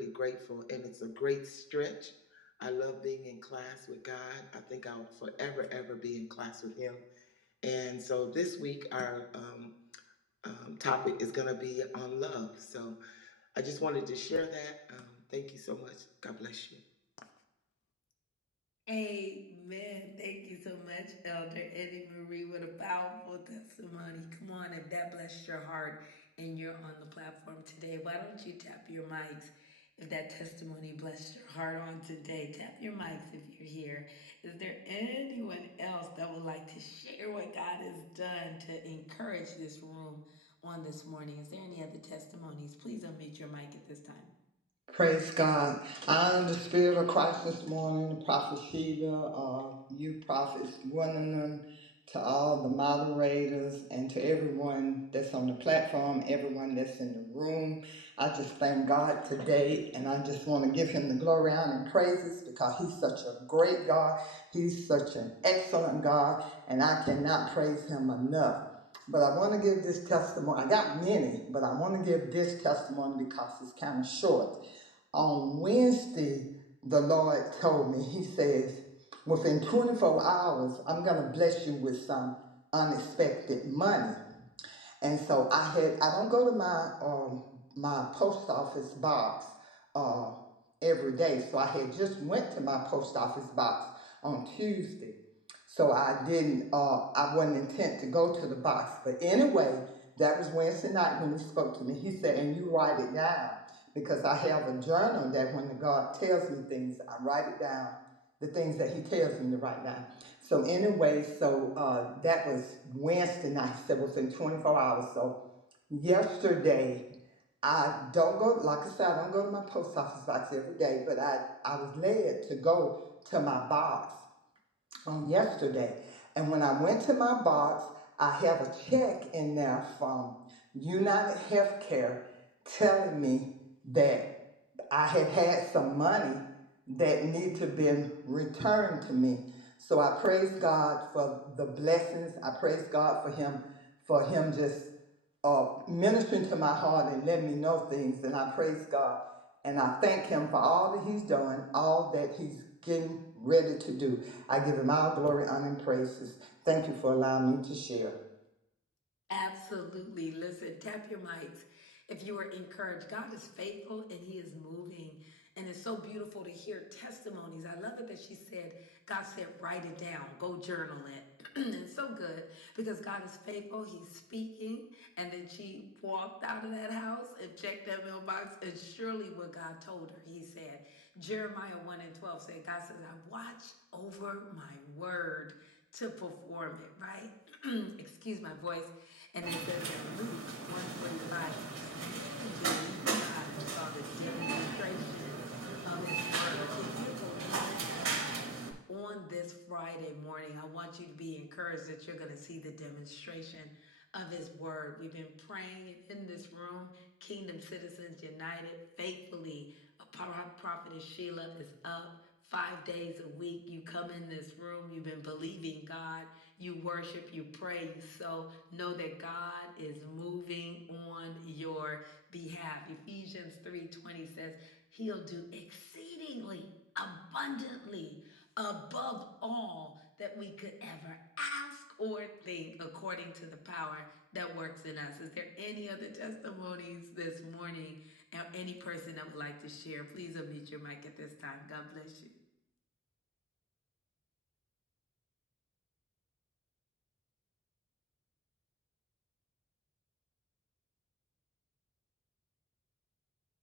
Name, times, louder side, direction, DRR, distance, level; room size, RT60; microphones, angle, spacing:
voice 1, 0.0-7.0 7.6-9.7 10.4-16.7, left 4 dB, 60° left, 7 dB, 0.4 m, -38 dB
voice 2, 18.9-34.3 34.6-44.3 159.3-190.4 190.7-198.5 198.9-209.8 210.1-212.1 212.4-226.7 226.9-229.9 230.2-234.0 234.3-242.3, left 2 dB, 75° left, 4 dB, 0.7 m, -42 dB
voice 3, 44.9-68.6 69.1-73.5 73.8-74.8 75.1-76.4 76.8-78.7 79.3-82.3 82.7-84.2 84.6-87.4 87.8-89.3 89.9-90.3 90.8-95.1 95.7-99.8 100.2-103.5 103.9-107.9 108.4-115.3 115.9-117.0 117.6-122.9 123.3-124.0 125.1-127.8 128.2-130.3 130.7-132.2 132.7-133.5 133.8-134.3 134.9-136.4 136.9-139.4 139.8-143.6 144.1-144.8 145.4-149.2 149.6-158.1, right 1 dB, 25° right, 3 dB, 0.7 m, -30 dB
sound 1, 189.4-198.7, right 3 dB, 80° right, 0.9 m, -38 dB
10.5 x 4.3 x 2.4 m, 0.85 s
head